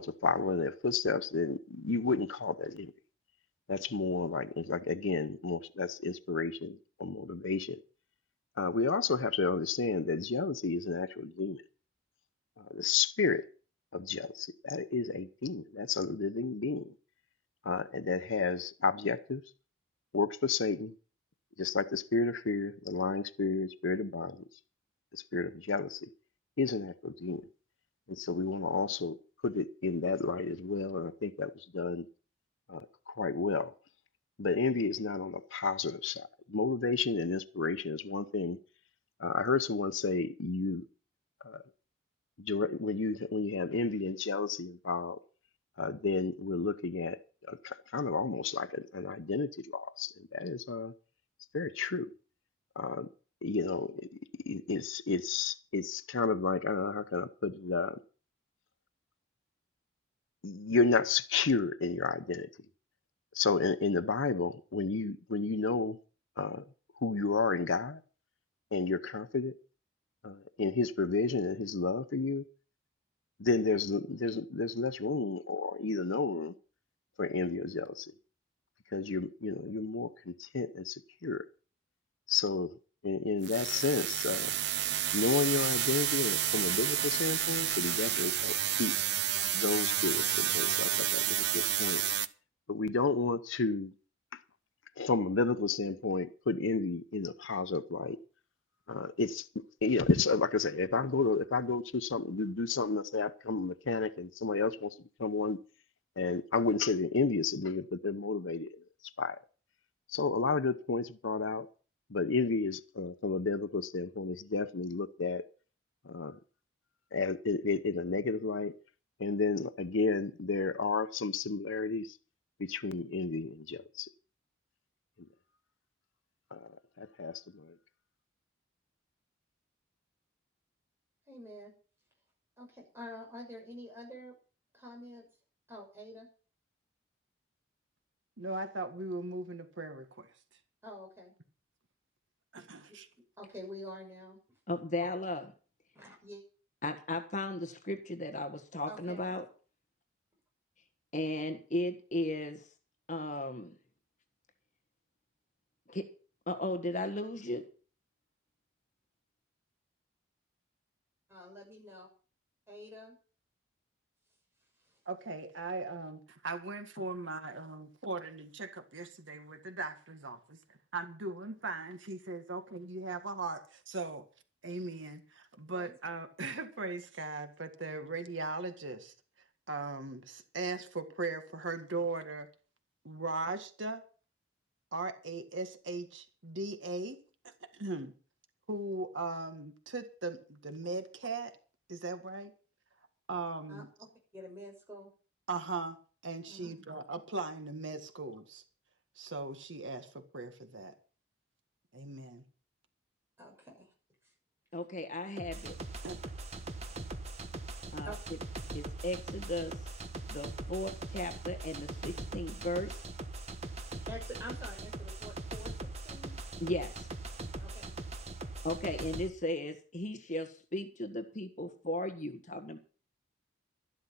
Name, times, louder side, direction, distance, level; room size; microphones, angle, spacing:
voice 1, 0.0-2.9 3.7-7.8 8.6-11.6 12.6-13.4 13.9-16.9 17.6-19.4 20.1-20.9 21.6-24.4 25.1-26.1 26.6-27.4 28.1-29.2 29.4-32.1 32.7-33.7 34.4-38.6 39.2-40.8 41.4-41.6 42.4-45.2 45.8-47.2 47.5-50.9 51.5-52.1 52.8-53.1 53.4-54.1 54.5-58.0 60.4-62.5 63.3-66.0 66.4-66.6 67.0-68.0 68.7-69.5 70.2-72.4 73.4-76.5 77.2-78.1 78.9-81.4 82.3-82.7 83.0-84.6 85.1-88.9 89.5-92.0 92.7-93.9 95.0-98.2 98.9-99.5 99.8-105.6 106.2-108.8 109.2-109.4 110.1-111.7 112.1-115.4 116.0-116.4 117.1-118.7 119.2-122.1 122.6-124.1 126.5-126.7 127.0-127.7, left 4 dB, 90° left, 0.8 m, -31 dB
sound 1, 83.4-92.3, right 12 dB, 60° right, 0.7 m, -30 dB
voice 2, 131.3-131.7 132.6-134.3 134.7-135.2 135.7-136.3 140.8-141.3 142.9-143.0 143.4-144.4 145.9-146.4 148.9-149.3 161.3-162.1 162.7-163.1 175.7-175.9 193.7-194.1 194.3-195.1 196.5-196.8 203.4-203.9 208.0-208.2 214.0-216.4 217.6-218.0 218.4-218.5, equal, 15° right, 6.4 m, -47 dB
voice 3, 138.4-140.3 142.5-143.1 165.0-170.6 170.9-174.2 174.6-179.1 179.7-182.5 183.0-184.0 184.9-188.1 188.7-191.5 191.9-192.5 193.3-193.9 195.5-196.0 196.2-198.6 199.2-200.9 201.9-202.4 206.0-206.2, right 3 dB, 80° right, 1.8 m, -39 dB
voice 4, 144.7-145.5 146.8-149.4 151.1-152.7 153.1-153.7 155.9-156.1 156.5-157.6 204.7-205.7 207.9-208.2 208.7-209.7 210.3-213.0 216.6-217.1 218.6-222.8, left 1 dB, 40° left, 1.5 m, -36 dB
sound 2, 205.4-219.3, right 2 dB, 35° right, 1.4 m, -41 dB
13.0 x 12.0 x 5.8 m
head